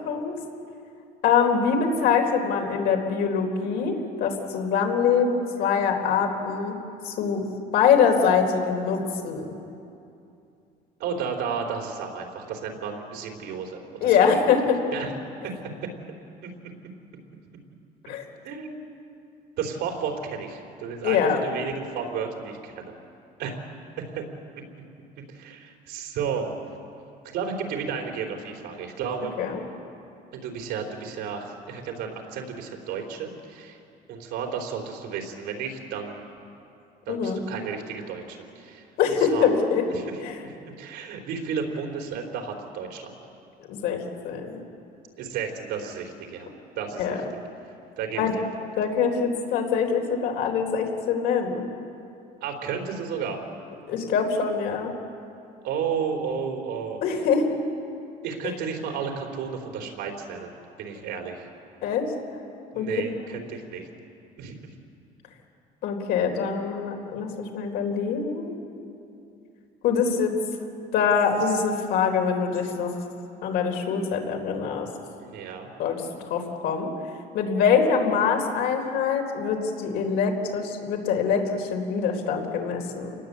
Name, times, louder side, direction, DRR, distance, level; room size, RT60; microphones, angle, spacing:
voice 1, 0.0-0.4 1.2-6.8 7.0-7.4 7.7-9.5 14.0-14.8 18.1-18.2 21.0-21.4 29.4-29.6 37.1-37.4 39.0-39.8 40.2-40.4 43.7-44.6 47.0-47.2 48.1-48.3 48.8-51.7 53.9-54.9 57.0-57.5 58.4-58.5 61.8-62.1 62.7-62.9 65.8-68.6 69.8-70.4 70.9-72.9 73.4-74.9 75.8-76.0 76.3-76.9 77.3-83.1, left 6 dB, 70° left, 3 dB, 4.1 m, -24 dB
voice 2, 11.0-14.5 14.9-15.1 15.4-15.5 18.4-18.8 19.6-22.9 23.4-23.6 24.0-24.2 25.3-26.6 27.3-29.4 30.3-33.8 34.1-36.3 37.1-38.8 39.3-39.5 39.9-40.2 40.4-43.1 45.2-47.2 48.0-48.3 52.4-53.4 55.6-57.0 58.2-61.5 62.7-63.9 64.4-64.6 75.2-75.7, right 6 dB, 80° right, 2 dB, 4.1 m, -32 dB
29.5 x 19.5 x 8.5 m, 2.6 s
cardioid pair, 165°, 17 cm